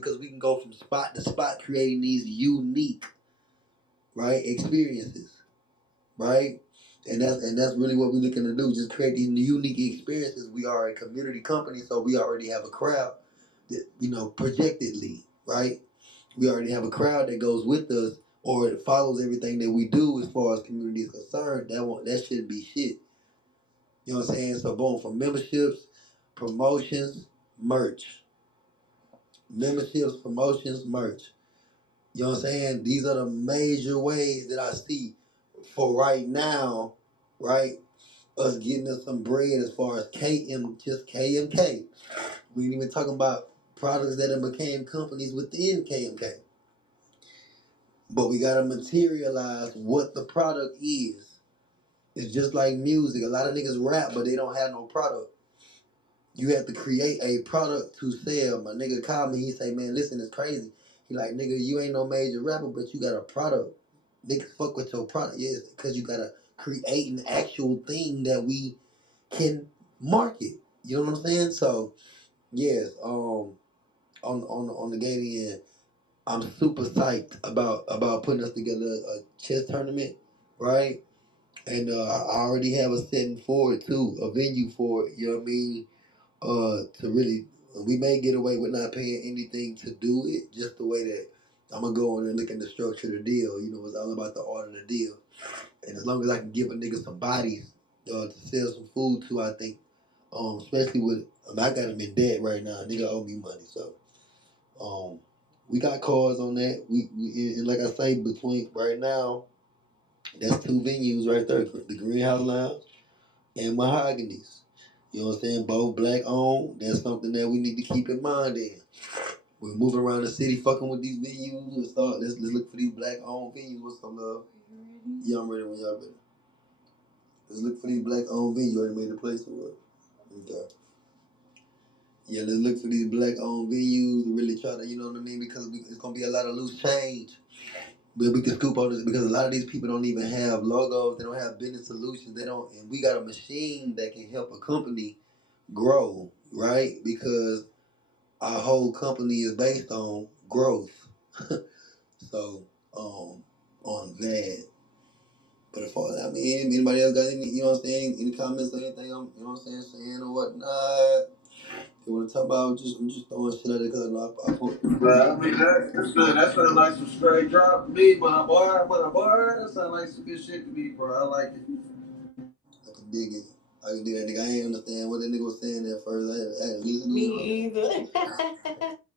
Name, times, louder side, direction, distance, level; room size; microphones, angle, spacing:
voice 1, 0.0-2.9 4.2-5.3 6.2-13.1 13.7-15.2 15.5-15.8 16.0-18.2 18.4-22.9 24.1-25.8 26.4-27.2 27.6-28.2 29.5-31.3 32.1-35.1 35.6-36.9 37.4-43.4 43.8-46.4 47.3-47.4 48.1-51.2 52.2-55.2 55.6-55.8 56.3-60.7 61.1-63.7 64.2-66.3 66.6-68.7 69.3-69.6 70.0-70.5 70.8-72.2 72.5-73.5 74.2-75.6 76.3-80.1 80.6-81.0 81.7-85.8 86.4-87.5 87.7-91.2 91.7-97.7 98.1-99.7 100.3-103.9 104.8-105.2 105.7-109.4 110.3-112.8 113.6-114.9 115.1-119.4 119.6-124.4 124.7-126.1 127.5-129.7 130.3-130.7 132.3-145.1 145.7-147.6 148.4-151.0 151.3-151.9 152.2-152.6 152.9-153.4 153.8-154.6 155.7-161.3 161.5-164.8 172.8-173.5 173.8-177.5, right 1 dB, 15° right, 0.6 m, -28 dB
voice 2, 164.5-172.5, left 2 dB, 25° left, 0.6 m, -22 dB
voice 3, 177.1-179.0, left 6 dB, 55° left, 1.0 m, -28 dB
3.0 x 2.0 x 2.4 m
cardioid pair, 90°, 30 cm